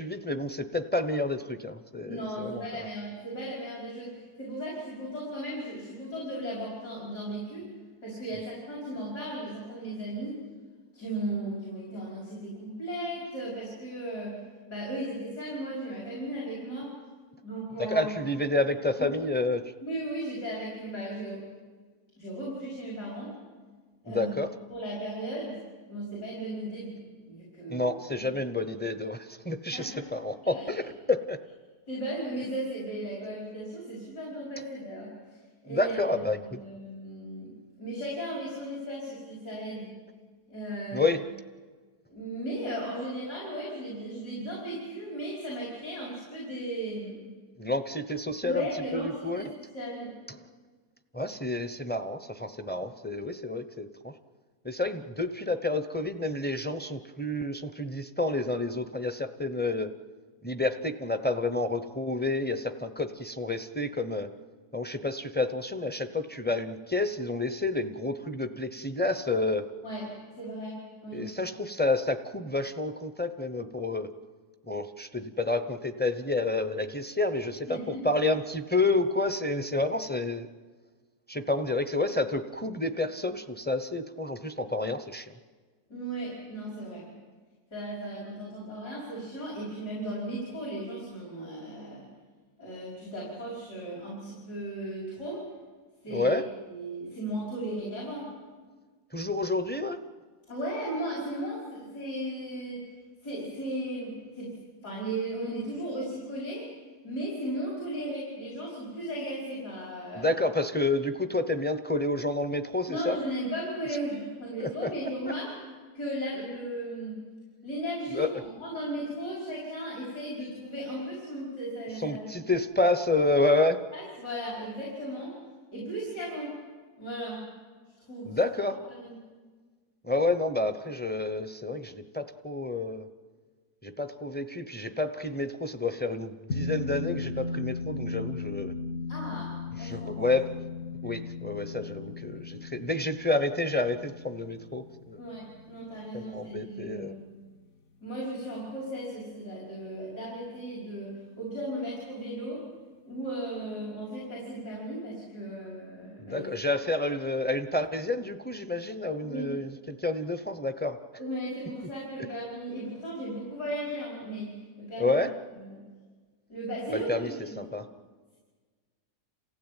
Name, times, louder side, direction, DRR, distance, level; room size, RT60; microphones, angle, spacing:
voice 1, 0.0-2.9 17.8-19.6 24.1-24.5 27.7-31.4 35.7-36.6 40.9-41.2 47.6-48.7 48.9-49.4 51.1-54.1 54.6-59.9 60.4-64.3 64.7-69.6 71.1-74.1 74.7-80.5 81.3-85.3 96.1-96.5 99.1-100.0 110.1-113.2 114.6-114.9 118.1-118.3 122.0-123.8 128.3-128.8 130.0-133.1 133.8-138.7 139.8-140.5 141.0-145.2 146.1-147.1 156.2-161.0 165.0-165.3 166.9-167.3 167.6-167.9, left 2 dB, 10° left, 9 dB, 0.4 m, -29 dB
voice 2, 2.0-7.7 8.0-10.4 10.9-14.4 14.7-16.9 17.4-18.1 19.0-19.1 19.8-21.4 22.2-23.3 24.0-24.3 24.7-25.6 25.9-28.2 29.7-30.1 30.4-30.7 31.9-36.0 36.3-39.9 40.5-41.1 42.1-47.2 48.4-49.5 49.7-50.1 69.8-71.3 77.7-78.0 85.9-87.0 87.7-92.1 92.6-95.4 96.0-96.4 96.7-98.3 100.5-102.8 103.2-104.6 104.8-106.7 107.0-110.3 112.9-115.5 115.9-117.2 117.6-118.3 118.6-122.3 123.9-125.4 125.7-126.6 127.0-127.4 128.0-128.4 128.9-129.2 139.1-140.1 145.2-147.2 148.0-152.6 153.0-156.4 159.2-159.5 161.2-165.2 165.6-165.8 166.5-167.6, right 1 dB, 80° left, -4 dB, 6.1 m, -36 dB
sound 1, 136.5-147.2, left 3 dB, 60° left, 1.3 m, -37 dB
28.0 x 15.5 x 9.1 m, 1.5 s
omnidirectional pair, 1.7 m